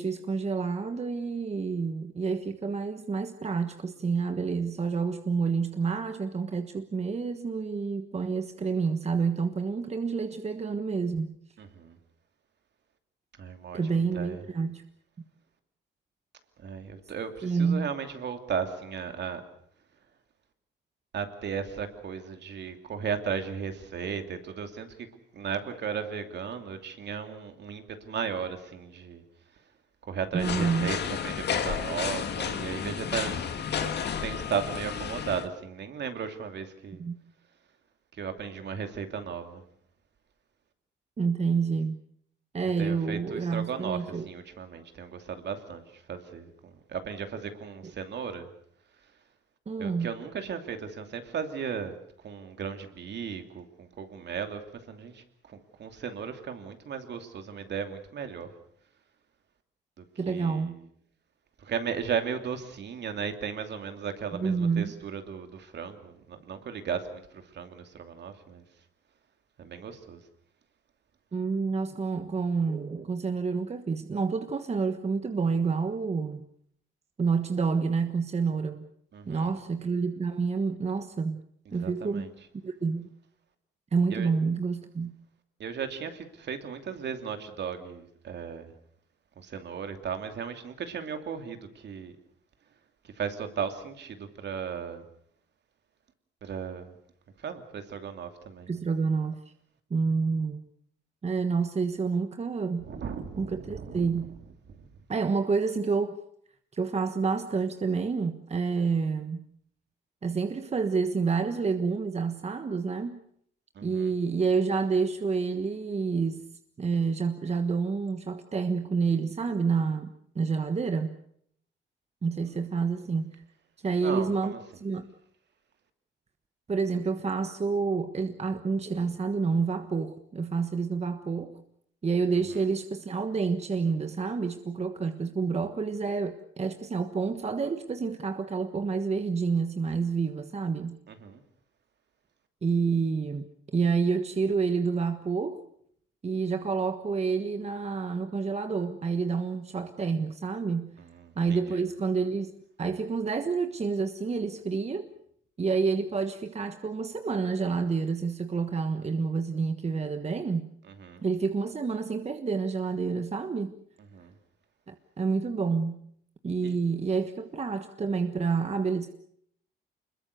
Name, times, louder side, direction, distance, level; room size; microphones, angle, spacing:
voice 1, 0.0-11.4 13.7-14.8 17.4-17.9 30.3-30.9 37.0-37.2 41.2-42.0 42.5-44.3 47.8-47.9 49.7-50.1 60.2-60.8 64.3-65.0 71.3-76.4 77.2-78.9 79.2-81.4 81.7-82.3 82.6-83.1 83.9-85.1 98.7-99.4 99.9-100.6 101.2-102.9 103.4-104.4 105.1-106.2 106.7-109.4 110.2-113.2 113.8-116.5 116.8-121.2 122.2-123.4 123.8-125.1 126.7-131.6 132.0-141.0 142.6-145.6 146.2-151.0 151.4-155.1 155.6-160.8 161.2-163.7 164.9-166.1 166.4-169.1, right 5 dB, 35° right, 1.4 m, -29 dB
voice 2, 11.6-12.0 13.4-14.4 16.6-19.4 21.1-24.9 25.3-29.2 30.1-37.0 38.2-39.6 42.8-48.5 49.8-52.0 52.2-58.5 60.3-60.7 61.6-68.6 69.6-70.2 79.1-79.5 81.8-82.3 84.1-84.3 85.6-88.7 89.4-92.1 93.2-95.0 96.4-96.9 97.4-98.7 102.8-104.1 113.7-114.1 122.4-122.5 123.9-124.6 141.2-141.4 151.5-151.8 161.0-161.2 164.1-164.3 166.6-166.8, right 7 dB, 60° right, 2.9 m, -36 dB
sound 1, 30.4-35.5, left 7 dB, 60° left, 2.1 m, -32 dB
25.0 x 21.5 x 6.7 m
cardioid pair, 90°, 20 cm